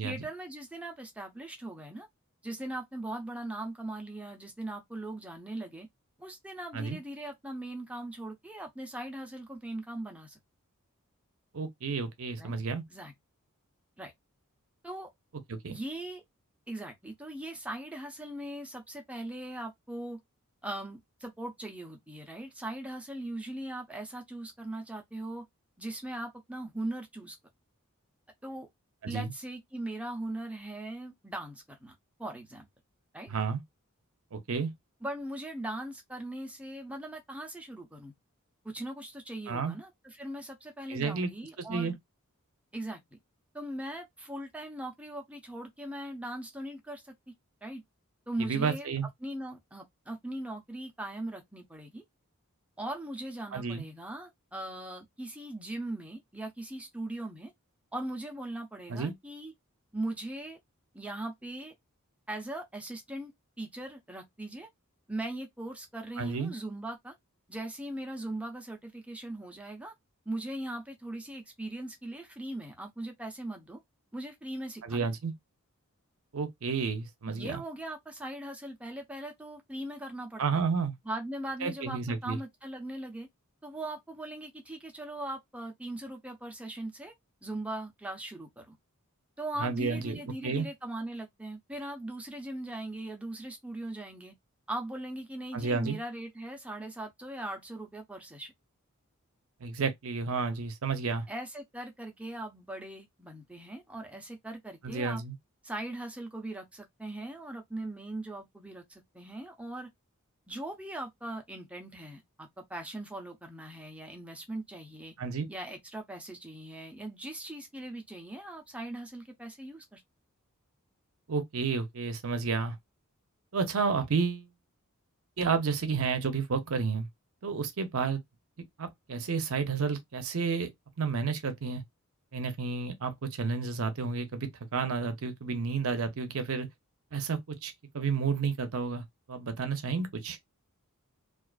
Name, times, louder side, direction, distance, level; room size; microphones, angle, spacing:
voice 1, 0.0-2.1 2.4-5.9 6.2-10.4 12.4-12.5 12.9-13.1 14.0-14.1 14.8-15.1 15.7-16.2 16.7-20.2 20.6-25.5 25.8-27.4 28.4-28.7 29.1-32.7 33.1-33.3 35.0-38.1 38.6-42.0 42.7-43.2 43.5-47.1 47.6-47.8 48.3-48.9 49.2-52.0 52.8-57.5 57.9-59.5 59.9-60.6 60.9-61.7 62.3-63.3 63.6-64.7 65.1-67.1 67.5-69.9 70.3-73.8 74.1-75.1 77.2-80.6 81.0-83.3 83.6-87.1 87.4-88.8 89.4-94.3 94.7-98.5 101.3-105.2 105.6-109.9 110.5-115.1 115.5-120.0, right 1 dB, 5° right, 0.5 m, -40 dB
voice 2, 11.5-12.8 15.5-15.7 29.0-29.3 33.3-33.6 34.3-34.7 39.5-39.8 40.9-41.3 41.7-41.9 48.4-49.1 53.5-53.8 58.9-59.1 66.2-66.5 74.8-75.3 76.3-77.6 80.4-81.0 81.6-82.4 89.6-90.7 95.5-96.0 99.6-101.2 104.8-105.3 115.2-115.4 121.3-122.8 123.5-124.5 125.4-127.1 127.4-128.2 128.8-130.7 131.0-131.8 132.3-136.7 137.1-140.4, right 5 dB, 70° right, 0.6 m, -31 dB
2.4 x 2.4 x 2.3 m
head